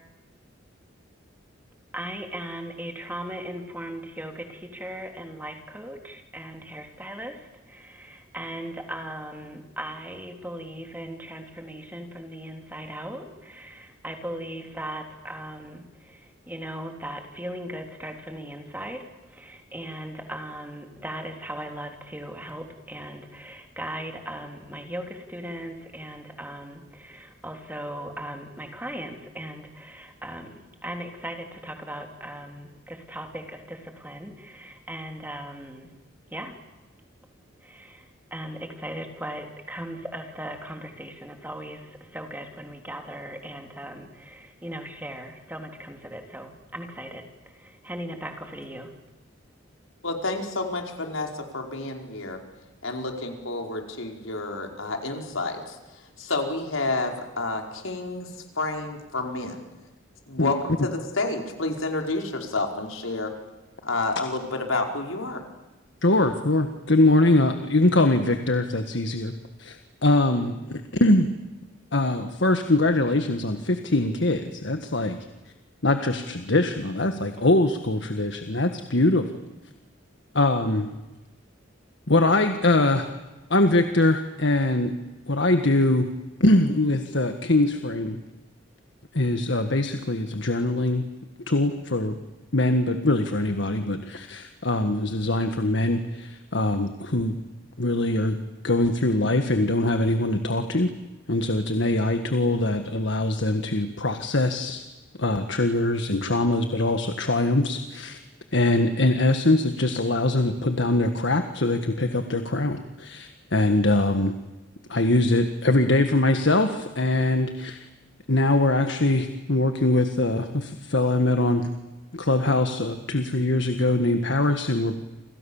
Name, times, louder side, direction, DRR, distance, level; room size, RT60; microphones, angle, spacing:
voice 1, 1.9-35.9 36.3-36.6 37.6-48.9, right 1 dB, 10° right, 4 dB, 3.4 m, -38 dB
voice 2, 50.0-52.4 52.8-59.6 60.3-63.3 63.8-65.4, left 2 dB, 90° left, 3 dB, 4.9 m, -30 dB
voice 3, 66.0-69.3 69.6-71.3 71.9-75.2 75.8-79.3 80.3-80.9 82.1-83.1 83.5-84.9 85.3-86.1 86.4-88.2 89.1-91.1 91.5-92.2 92.5-97.4 97.8-98.4 98.6-100.9 101.3-104.8 105.2-108.2 108.5-114.3 114.9-117.8 118.3-121.7 122.1-124.9, left 2 dB, 60° left, 7 dB, 1.7 m, -22 dB
29.5 x 27.0 x 7.2 m, 1.1 s
head